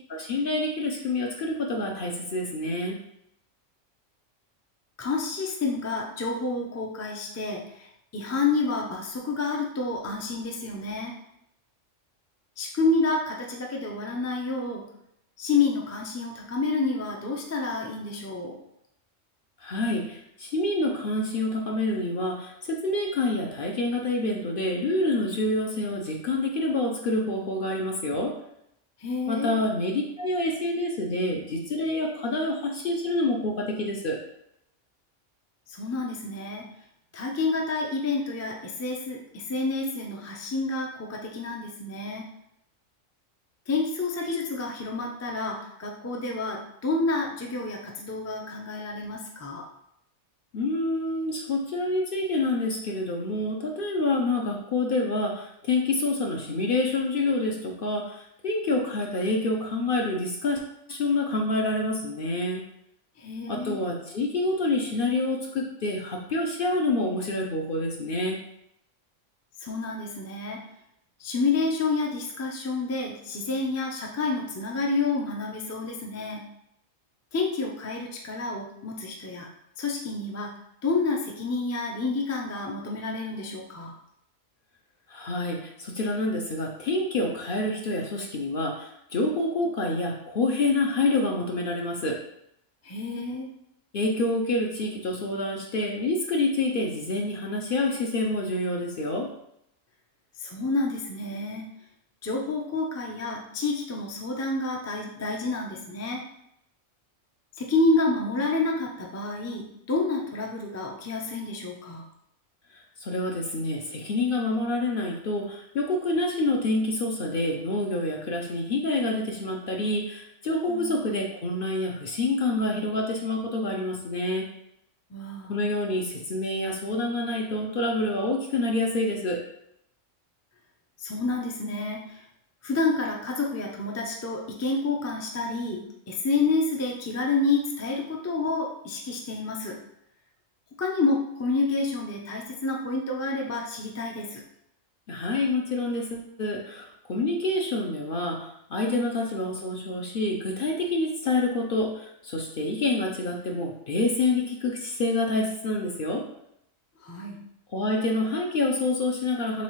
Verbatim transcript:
信頼できる仕組みを作ることが大切ですね。監視システムが情報を公開して、違反には罰則があると安心ですよね。仕組みが形だけで終わらないよう、市民の関心を高めるにはどうしたらいいんでしょはい。市民の関心を高めるには、説明会や体験型イベントでルールの重要性を実感できる場を作る方法がありますよ。う。へまえ、た、メディアや エスエヌエス で実例や課題を発信するのも効果的です。そうなんですね。体験型イベントや エスエス エスエヌエス への発信が効果的なんですね。天気操作技術が広まったら、学校ではどんな授業や活動が考えられますか？うーん、そちらについてなんですけれども、例えば、まあ、学校では天気操作のシミュレーション授業ですとか、天気を変えた影響を考えるディスカッションが考えられますね。へあとえ。は地域ごとにシナリオを作って発表し合うのも面白い方法ですね。そうなんですね。シミュレーションやディスカッションで自然や社会のつながりを学べそうですね。天気を変える力を持つ人や組織にはどんな責任や倫理観が求められるんでしょうか？はい、そちらなんですが、天気を変える人や組織には、情報公開や公平な配慮が求められます。へえ、影響を受ける地域と相談して、リスクについて事前に話し合う姿勢も重要ですよ。そうなんですね。情報公開や地域との相談が大大事なんですね。責任が守られなかった場合、どんなトラブルが起きやすいんでしょうか？それはですね、責任が守られないと、予告なしの天気操作で農業や暮らしに被害が出てしまったり、情報不足で混乱や不信感が広がってしまうことがありますね。わこのあ、ように説明や相談がないとトラブルは大きくなりやすいです。そうなんですね。普段から家族や友達と意見交換したり、エスエヌエス で気軽に伝えることを意識しています。他にもコミュニケーションで大切なポイントがあれば知りたいです。はい、もちろんです。コミュニケーションでは、相手の立場を尊重し、具体的に伝えること、そして意見が違っても冷静に聞く姿勢が大切なんですよ。はい。お相手の背景を想像しながら話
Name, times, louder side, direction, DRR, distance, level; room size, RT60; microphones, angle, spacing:
voice 1, 0.1-3.0 19.6-28.4 29.3-34.2 50.5-60.6 60.9-62.6 63.5-68.4 85.1-92.2 93.9-99.3 112.7-124.5 125.5-129.4 145.1-156.3 157.7-159.6, left 2 dB, 55° left, 1 dB, 0.7 m, -27 dB
voice 2, 5.0-11.2 12.6-14.8 15.4-18.6 29.0-29.6 35.7-36.7 37.1-42.3 43.7-49.6 63.2-63.8 69.6-70.6 71.2-76.4 77.3-79.5 79.8-80.5 80.8-83.9 92.8-93.5 100.4-101.7 102.2-106.2 107.6-112.0 120.7-121.1 125.1-125.6 131.0-132.2 132.6-139.8 140.8-144.4 157.0-157.4, left 3 dB, 20° left, 0 dB, 0.4 m, -29 dB
7.0 x 2.4 x 3.1 m, 0.77 s
omnidirectional pair, 1.3 m